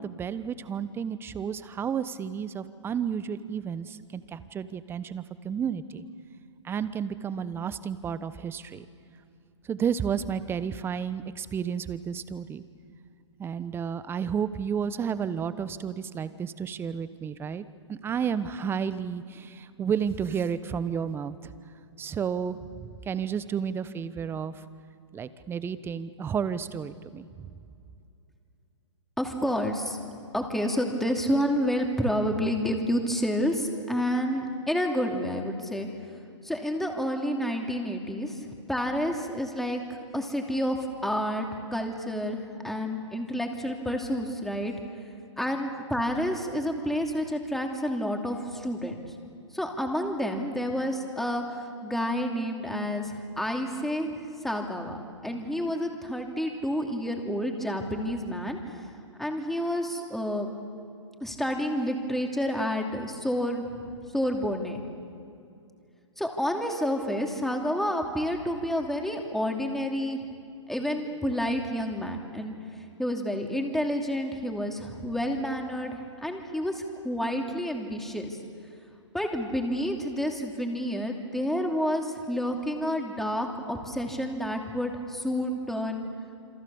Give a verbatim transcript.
The Bell Witch haunting, it shows how a series of unusual events can capture the attention of a community and can become a lasting part of history. So this was my terrifying experience with this story. And uh, I hope you also have a lot of stories like this to share with me, right? And I am highly willing to hear it from your mouth. So can you just do me the favor of like narrating a horror story to me? Of course. Okay, so this one will probably give you chills and in a good way, I would say. So, in the early nineteen eighties, Paris is like a city of art, culture, and intellectual pursuits, right? And Paris is a place which attracts a lot of students. So, among them, there was a guy named as Issei Sagawa, and he was a thirty-two year old Japanese man, and he was uh, studying literature at Sor- Sorbonne. So, on the surface, Sagawa appeared to be a very ordinary, even polite young man, and he was very intelligent, he was well mannered, and he was quietly ambitious. But beneath this veneer, there was lurking a dark obsession that would soon turn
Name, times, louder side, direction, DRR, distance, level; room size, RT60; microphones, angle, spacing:
voice 1, 0.0-6.0 6.6-8.8 9.7-12.6 13.4-21.5 22.0-24.5 25.1-27.5, right 7 dB, 15° right, 14 dB, 1.0 m, -32 dB
voice 2, 29.2-30.0 30.3-35.9 36.4-38.4 38.7-39.8 40.1-41.5 41.7-44.7 45.4-49.0 49.5-55.0 55.2-58.6 59.2-60.5 61.2-63.6 64.1-64.8 66.2-70.2 70.7-72.5 73.0-78.4 79.1-86.0, equal, ahead, 2 dB, 2.9 m, -29 dB
28.5 x 26.5 x 7.1 m, 2.6 s
hypercardioid pair, 130°, 16 cm